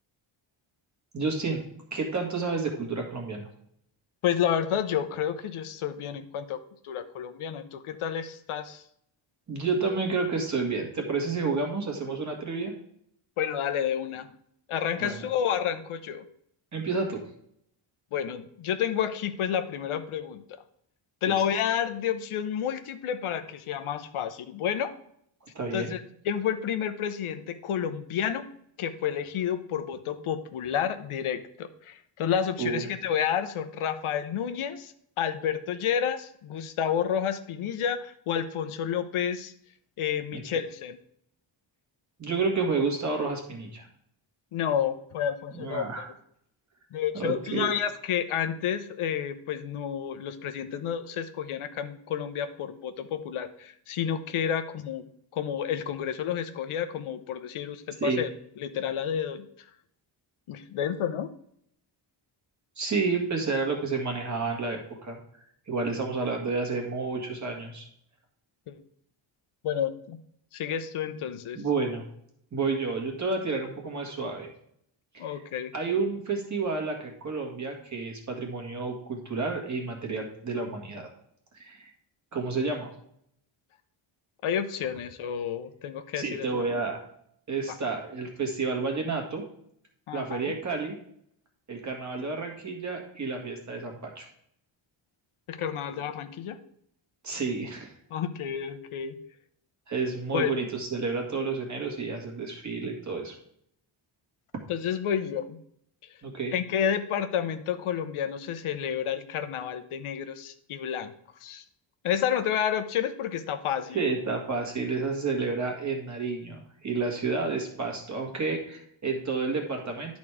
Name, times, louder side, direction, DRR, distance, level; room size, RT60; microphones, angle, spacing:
voice 1, 1.1-1.6 1.9-3.5 9.5-12.7 15.0-15.3 16.7-17.2 21.2-21.3 25.5-25.9 32.6-32.9 40.3-40.4 42.2-43.9 45.5-46.1 47.2-47.7 58.0-58.2 62.8-65.2 65.7-67.9 71.5-72.0 72.5-74.5 75.1-75.4 75.7-81.1 81.5-81.9 82.3-82.9 86.2-87.0 87.5-89.4 90.1-91.0 91.7-94.3 97.2-97.9 99.9-103.4 106.2-106.5 113.9-120.2, right 4 dB, 35° right, 1 dB, 1.9 m, -30 dB
voice 2, 4.2-8.8 13.4-14.3 14.7-16.2 18.1-20.4 21.2-24.9 25.7-28.5 28.8-39.5 40.0-41.0 44.5-46.1 46.9-58.3 58.6-59.5 60.5-61.3 68.7-68.8 69.6-70.2 70.5-71.6 75.2-75.7 84.4-86.7 87.7-87.8 90.1-90.6 95.5-96.6 98.1-99.2 100.3-100.5 104.7-105.6 106.5-111.1 111.4-111.6 112.0-114.1, left 8 dB, 90° left, 10 dB, 0.9 m, -30 dB
11.0 x 4.2 x 4.8 m, 0.70 s
wide cardioid pair, 155°, 48 cm